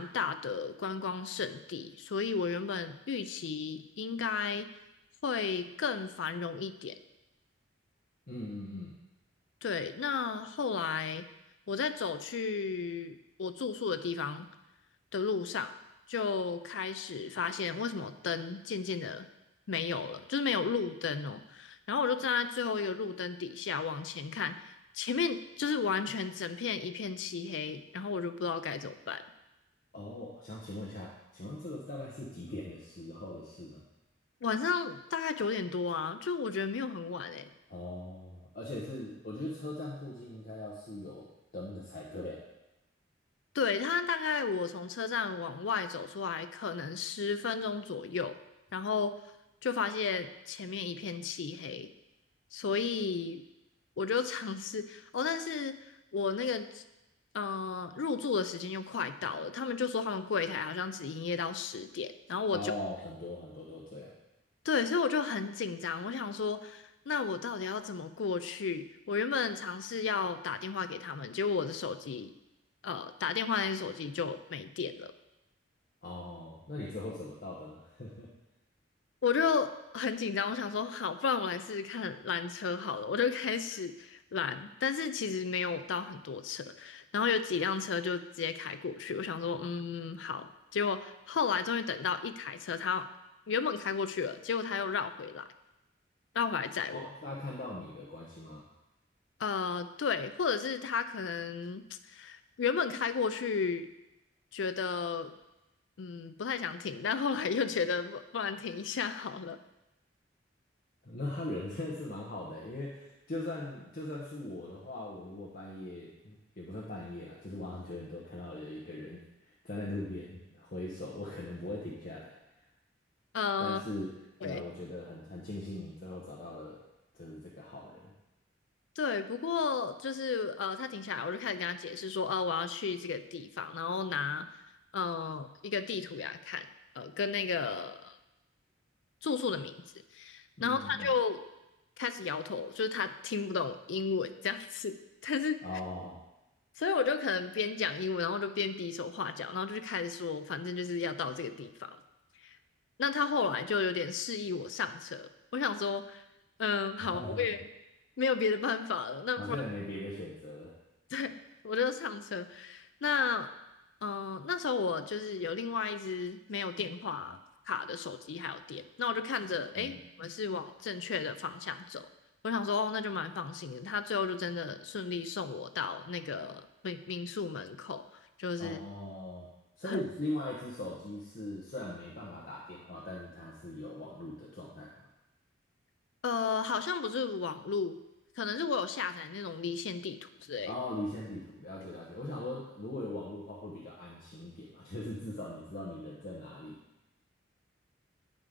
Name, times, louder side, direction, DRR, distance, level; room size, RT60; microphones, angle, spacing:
voice 1, 0.0-4.7 5.2-7.0 9.6-11.2 11.7-14.5 15.1-15.7 16.1-19.3 19.7-24.6 24.9-29.2 34.4-37.5 43.5-48.4 48.7-49.2 49.6-51.9 52.5-53.4 54.0-55.8 56.1-56.8 57.3-62.7 64.6-72.3 72.8-75.1 79.2-93.1 93.5-95.5 96.3-97.1 99.4-103.9 104.5-105.3 106.0-109.6 123.3-123.8 124.4-124.6 129.0-134.5 134.9-136.7 137.0-138.2 139.2-139.8 140.1-141.4 142.0-145.0 145.2-145.6 146.8-152.0 152.4-152.6 153.0-156.2 156.6-157.6 158.2-159.6 161.1-163.5 164.0-167.4 167.7-172.1 172.4-178.0 178.4-178.8 179.9-180.0 186.2-188.0 188.4-190.7, left 6 dB, 85° left, 11 dB, 0.4 m, -33 dB
voice 2, 8.3-8.9 29.9-33.8 37.7-42.4 62.5-64.1 76.0-78.3 96.9-98.7 111.0-122.4 123.6-124.1 124.4-126.8 127.1-128.1 140.6-141.1 145.6-146.2 157.1-157.4 159.4-160.7 169.8-170.0 178.6-179.5 179.8-185.1 190.6-196.8, left 1 dB, 50° left, -4 dB, 1.0 m, -40 dB
9.4 x 5.1 x 3.7 m, 0.95 s
head